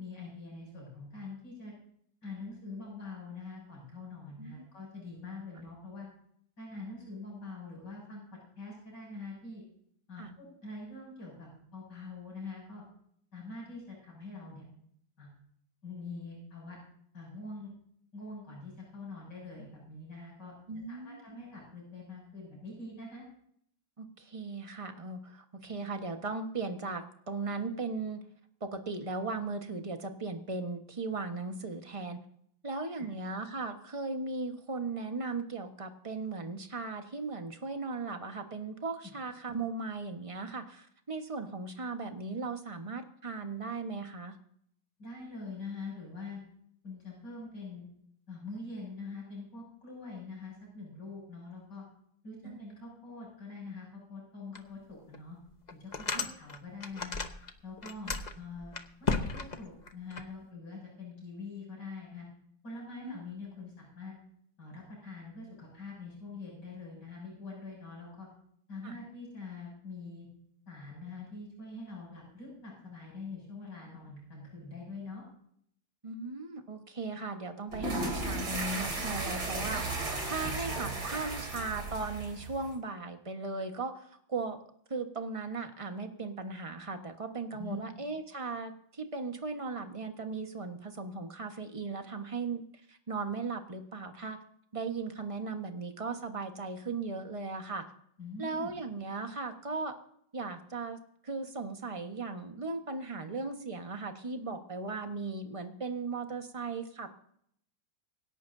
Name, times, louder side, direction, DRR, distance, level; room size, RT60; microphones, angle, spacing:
voice 1, 0.0-1.7 2.2-6.1 6.6-8.3 8.6-9.6 10.1-12.8 13.3-14.7 15.2-15.3 15.8-16.8 17.1-17.7 18.1-20.5 20.9-23.3 32.9-33.1 39.0-39.1 45.0-46.4 46.8-47.8 48.3-51.8 52.2-55.4 55.8-57.2 57.6-58.7 59.0-62.3 62.6-64.1 64.6-68.3 68.7-70.3 70.7-75.3 87.5-87.8 98.2-98.7, left 3 dB, 65° left, -3 dB, 7.9 m, -44 dB
voice 2, 20.7-21.4 24.0-28.2 28.6-32.2 32.6-44.4 52.4-52.6 56.1-56.3 58.1-58.2 63.0-63.2 68.8-69.0 76.0-84.6 84.9-94.4 94.7-97.9 98.4-100.0 100.3-101.0 101.2-107.1, right 3 dB, 20° right, 6 dB, 1.2 m, -37 dB
sound 1, 54.5-54.6 55.1-55.2 55.7-57.5 57.8-60.2, left 4 dB, 35° left, 0.8 m, -34 dB
sound 2, 77.7-82.7, right 2 dB, 60° right, 3.7 m, -35 dB
25.5 x 11.5 x 2.7 m, 0.67 s
omnidirectional pair, 2.0 m